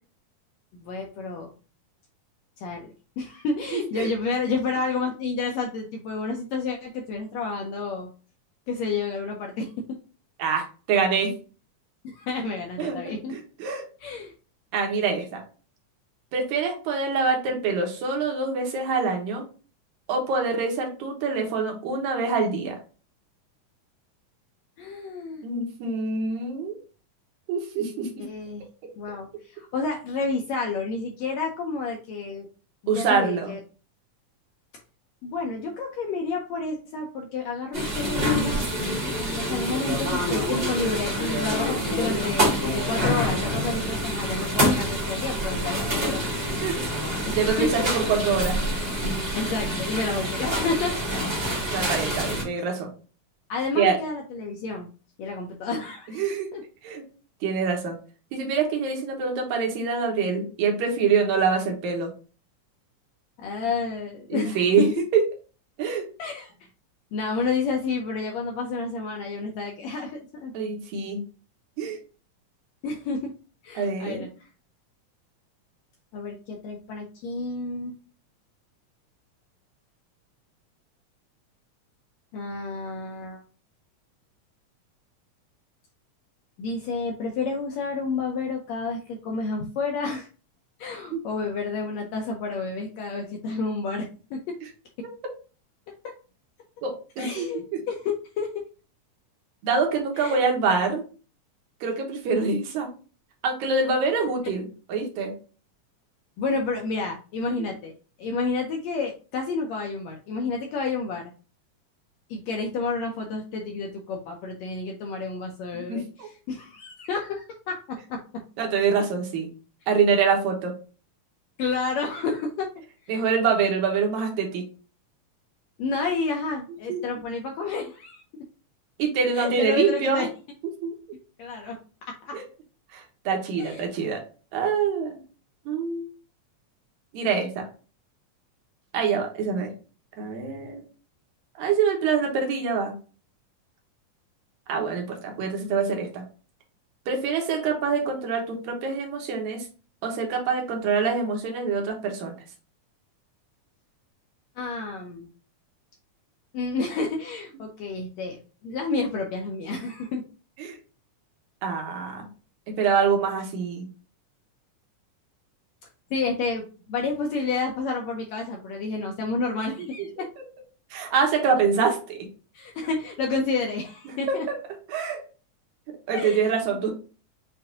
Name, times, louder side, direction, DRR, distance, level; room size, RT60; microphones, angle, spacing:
voice 1, 0.8-1.5 2.6-8.1 8.7-9.7 12.0-13.3 14.0-14.3 24.8-25.5 28.2-28.7 29.0-32.5 32.8-33.6 35.2-46.2 47.6-47.7 49.3-51.0 53.5-54.9 55.2-56.2 56.5-56.6 63.4-64.9 66.2-66.5 67.1-70.5 72.8-73.3 73.6-74.5 76.1-77.9 82.3-83.4 86.6-90.3 90.8-94.6 97.2-97.6 97.9-98.6 100.2-100.4 106.4-107.9 108.2-111.3 112.3-118.2 121.6-122.7 123.1-123.2 125.8-128.2 129.3-130.3 131.4-131.8 132.1-132.4 133.6-133.9 154.6-155.3 156.5-160.2 166.1-170.3 172.5-174.4 176.1-176.5, left 4 dB, 80° left, 1 dB, 1.5 m, -30 dB
voice 2, 3.7-4.1 10.4-11.3 12.8-13.9 14.7-15.4 16.3-19.5 20.1-22.8 25.4-26.8 27.5-28.1 32.9-33.5 46.4-46.8 47.1-48.6 51.4-52.9 53.8-54.0 56.1-56.5 56.8-57.0 57.4-58.0 58.3-62.1 64.3-64.9 65.1-65.2 65.8-66.1 70.5-71.2 71.8-72.0 73.8-74.3 91.1-91.2 96.8-97.8 99.6-101.0 101.8-102.9 103.4-105.3 115.7-116.3 118.6-119.5 119.9-120.7 123.1-124.6 126.9-127.0 129.0-130.3 130.8-131.2 132.3-132.4 132.9-134.2 134.5-135.2 135.7-136.1 137.1-137.7 138.9-139.7 140.2-140.8 141.6-142.9 144.7-146.2 147.1-149.7 150.0-152.4 160.6-160.8 161.6-162.3 162.8-163.9 170.0-170.1 170.9-172.2 174.3-174.4 174.9-175.2 176.1-176.9, right 5 dB, 70° right, 2 dB, 2.3 m, -25 dB
sound 1, 37.7-52.4, equal, 30° right, 1.1 m, -27 dB
6.9 x 2.5 x 2.7 m, 0.36 s
omnidirectional pair, 3.7 m